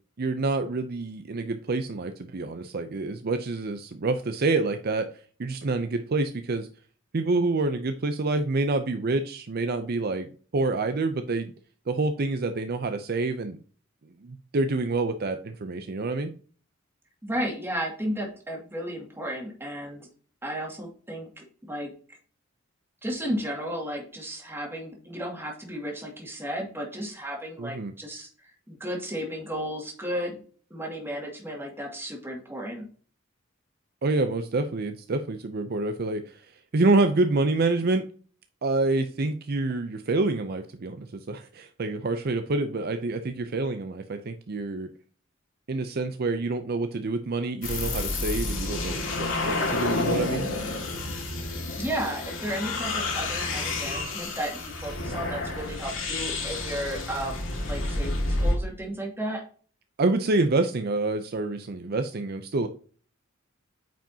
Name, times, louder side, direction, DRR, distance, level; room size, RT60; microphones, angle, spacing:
voice 1, 0.2-5.1 5.4-6.7 7.1-11.5 11.9-13.6 14.2-16.3 27.6-27.9 34.0-36.5 36.7-38.0 38.6-44.9 45.7-50.5 60.0-62.7, right 3 dB, 50° right, 8 dB, 0.6 m, -27 dB
voice 2, 17.2-20.1 20.4-22.2 23.0-30.4 30.7-32.9 51.8-59.4, equal, 10° right, 0 dB, 2.2 m, -34 dB
sound 1, 47.6-58.6, left 2 dB, 70° left, 2.2 m, -30 dB
9.0 x 5.1 x 2.8 m, 0.42 s
head